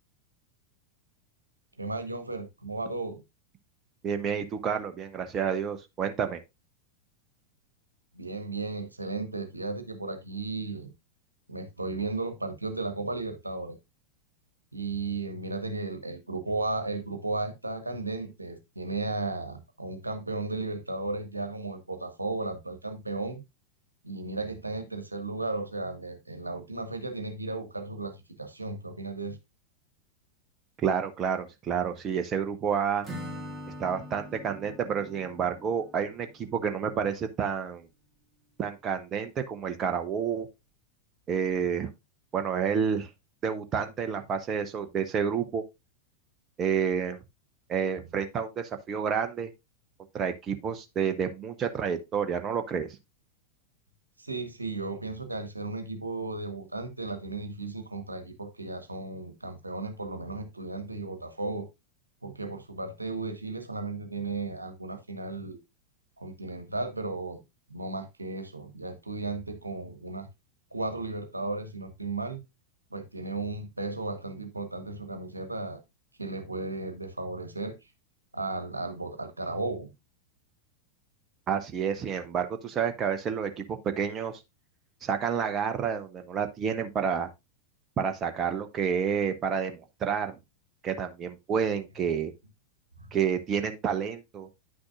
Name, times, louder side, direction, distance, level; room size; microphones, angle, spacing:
voice 1, 1.8-3.2 8.1-10.9 11.5-13.8 14.7-23.4 24.0-29.4 54.2-61.7 62.2-65.6 66.2-67.4 67.7-70.3 70.7-72.4 72.9-75.8 76.2-77.7 78.3-79.9 93.0-93.1, right 3 dB, 80° right, 1.1 m, -35 dB
voice 2, 4.0-6.4 30.8-33.1 33.8-37.9 38.6-40.5 41.3-41.9 42.3-43.1 43.4-45.6 46.6-47.2 47.7-49.5 50.1-52.9 81.5-84.4 85.0-87.3 88.0-90.4 90.8-92.3 93.1-94.5, right 7 dB, 25° right, 0.7 m, -29 dB
Acoustic guitar / Strum, 33.0-36.9, equal, 5° right, 2.4 m, -43 dB
9.6 x 6.1 x 2.4 m
figure-of-eight pair, 90°, 0 cm